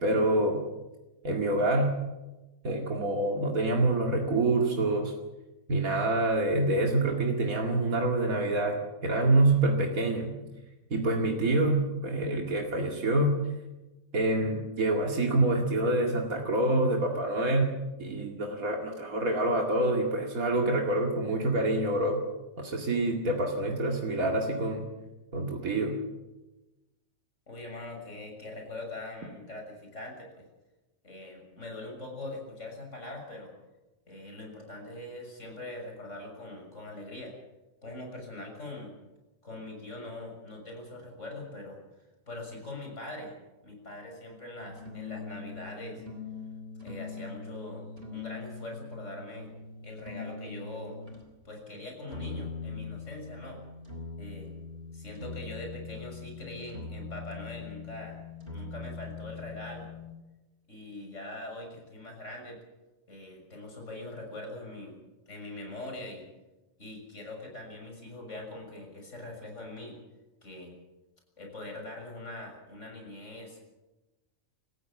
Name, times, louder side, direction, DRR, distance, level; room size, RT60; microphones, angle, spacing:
voice 1, 0.0-0.6 1.2-2.0 2.6-5.1 5.7-10.4 10.9-13.4 14.1-17.7 18.0-22.2 22.6-24.9 25.3-26.0, right 2 dB, 90° right, 1 dB, 2.6 m, -26 dB
voice 2, 27.5-30.5 31.0-33.5 34.1-37.3 37.8-38.9 39.4-41.8 42.3-43.4 43.6-46.0 46.8-49.5 49.8-51.0 51.4-53.6 54.2-54.5 54.9-58.2 58.5-59.9 60.7-62.6 63.1-65.0 65.3-66.3 66.8-70.0 70.4-70.7 71.4-73.6, left 2 dB, 60° left, 1 dB, 6.9 m, -42 dB
sound 1, 44.6-51.3 52.1-60.1, left 4 dB, 45° right, 4.2 m, -42 dB
28.0 x 15.0 x 7.5 m, 1.1 s
omnidirectional pair, 1.4 m